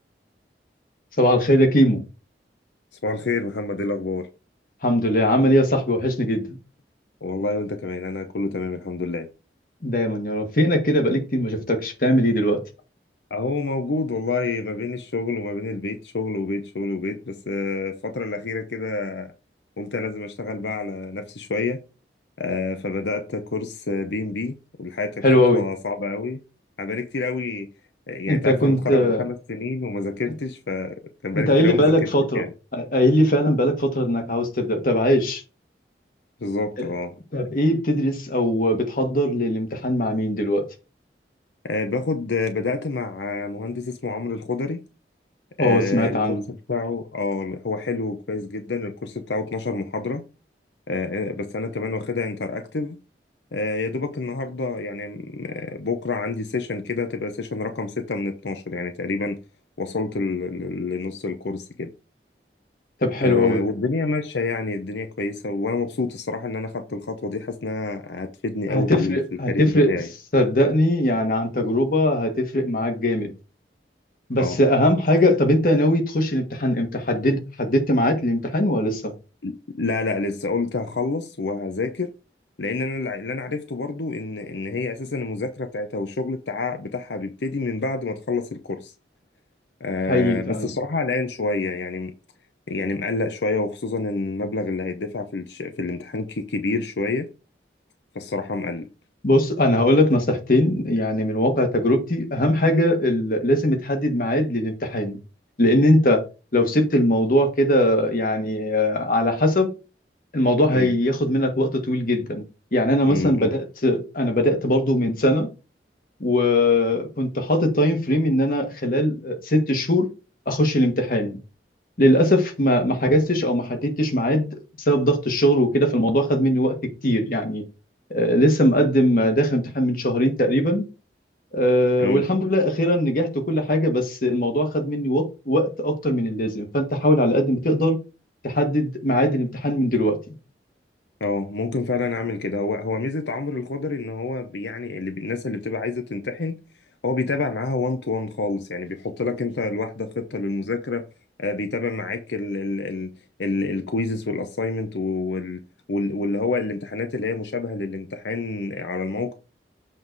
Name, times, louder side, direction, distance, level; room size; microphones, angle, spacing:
voice 1, 1.2-2.0 4.8-6.6 9.8-12.6 25.2-25.6 28.3-29.2 31.3-32.4 32.7-35.4 36.8-36.9 37.3-40.6 45.6-46.4 63.0-63.6 68.7-69.9 70.3-73.3 74.3-79.1 90.1-90.7 99.2-105.2 105.6-106.2 106.5-109.7 110.3-112.4 112.7-115.5 116.2-120.1 120.4-121.4 122.0-124.5 124.8-126.7 127.0-127.6 128.1-130.8 131.5-138.0 138.4-140.2, left 1 dB, 50° left, 1.6 m, -20 dB
voice 2, 3.0-4.3 7.2-9.3 13.3-19.3 19.8-21.8 22.4-26.4 26.8-27.7 28.1-30.9 31.2-32.1 32.3-32.5 36.4-37.1 41.6-44.8 45.6-50.2 50.9-53.0 53.5-59.4 59.8-61.9 63.2-69.2 69.5-70.1 74.4-74.6 79.4-82.1 82.6-88.9 89.8-92.1 92.7-97.3 98.1-98.9 110.7-110.9 113.0-113.5 132.0-132.2 141.2-146.6 147.0-151.0 151.4-153.1 153.4-155.6 155.9-159.3, left 3 dB, 85° left, 0.8 m, -28 dB
7.7 x 3.9 x 4.7 m
head